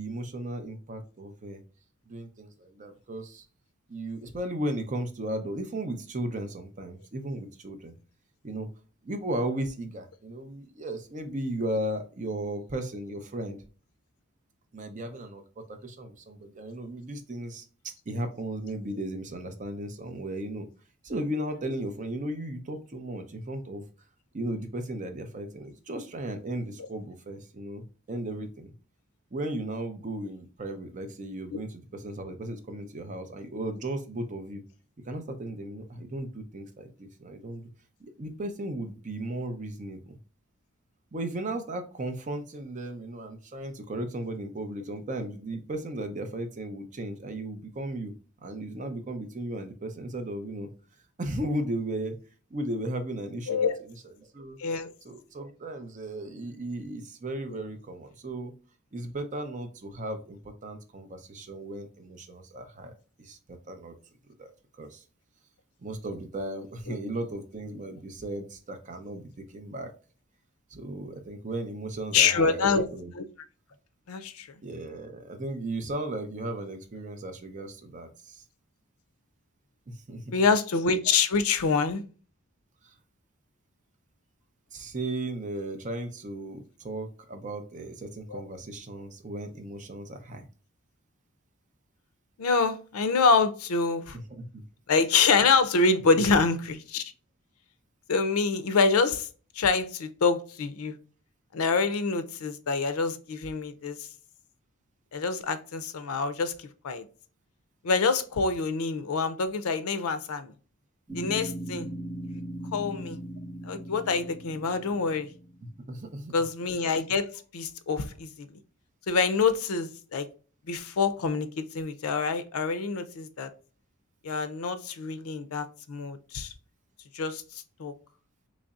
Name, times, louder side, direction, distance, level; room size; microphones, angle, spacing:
voice 1, 0.0-1.6 2.1-3.4 3.9-7.9 8.4-8.7 9.0-13.6 14.7-20.7 21.0-23.8 24.3-28.7 29.3-34.6 35.1-37.6 38.0-40.2 41.1-48.1 48.4-50.7 51.2-52.2 52.5-54.6 55.0-58.5 58.9-62.9 63.2-63.9 64.4-64.5 64.8-65.0 65.8-69.9 70.7-73.1 74.6-78.4 79.9-80.3 84.7-90.5 94.3-94.6 96.2-96.3 115.9-116.3, right 1 dB, 35° right, 0.5 m, -36 dB
voice 2, 54.6-54.9 57.5-57.6 72.1-72.9 73.1-73.2 74.1-74.5 80.3-82.0 88.3-88.4 92.4-94.2 94.9-97.0 98.1-99.3 99.6-100.9 101.5-104.0 105.1-107.0 107.8-110.5 111.1-111.9 112.7-113.2 113.6-115.3 116.3-117.3 117.5-118.6 119.1-120.3 120.7-123.5 124.2-126.5 127.1-127.4 127.8-127.9, left 4 dB, 80° left, 0.5 m, -26 dB
Rheyne Rhodes, 111.1-115.7, right 1 dB, 20° right, 1.3 m, -39 dB
3.9 x 3.1 x 2.4 m
head